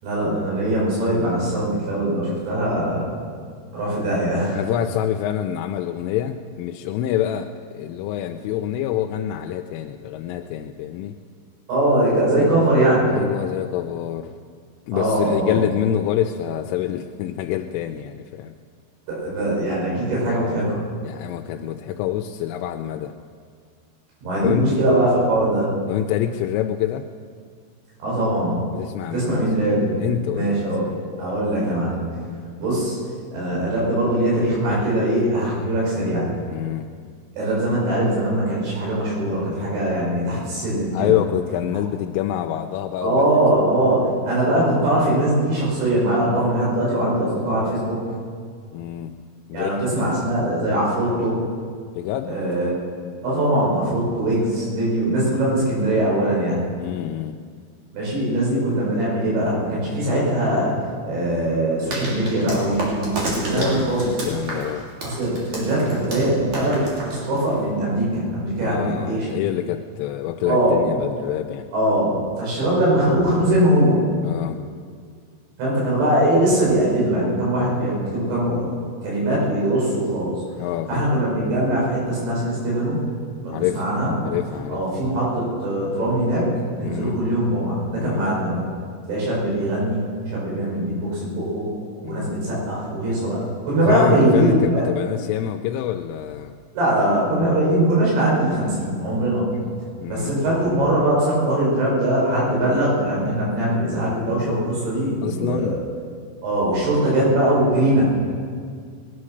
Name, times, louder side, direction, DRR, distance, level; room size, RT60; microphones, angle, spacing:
voice 1, 0.0-3.1 3.7-4.6 11.7-13.1 14.9-15.6 19.1-20.8 24.2-25.7 28.0-28.7 29.1-29.9 30.3-30.9 31.2-32.1 32.6-33.0 33.3-36.3 37.3-41.1 43.0-48.0 49.5-51.4 52.3-52.7 53.2-56.6 57.9-60.7 61.0-64.1 65.0-69.3 70.4-70.8 71.7-74.0 75.6-78.7 79.0-80.4 80.9-83.0 83.4-84.1 84.7-88.6 89.1-91.7 92.0-94.9 96.7-99.5 100.1-105.8 106.4-108.1, right 1 dB, 65° right, -5 dB, 7.8 m, -21 dB
voice 2, 4.5-7.5 7.7-11.1 13.1-14.3 14.9-18.5 21.0-23.1 24.4-24.8 25.9-27.0 28.7-29.4 30.0-31.0 36.5-36.9 40.9-43.3 48.7-49.1 49.5-49.7 51.9-52.3 56.8-57.4 63.5-64.0 64.3-64.9 68.6-71.7 74.2-74.6 80.6-81.1 83.5-83.8 84.2-84.8 86.8-87.2 88.0-88.3 92.0-92.4 93.9-96.5 100.0-100.4 105.2-105.8, left 11 dB, 85° left, 4 dB, 3.1 m, -26 dB
sound 1, 61.9-67.7, right 2 dB, 40° right, 4.0 m, -31 dB
20.0 x 11.0 x 6.5 m, 2.1 s
omnidirectional pair, 5.7 m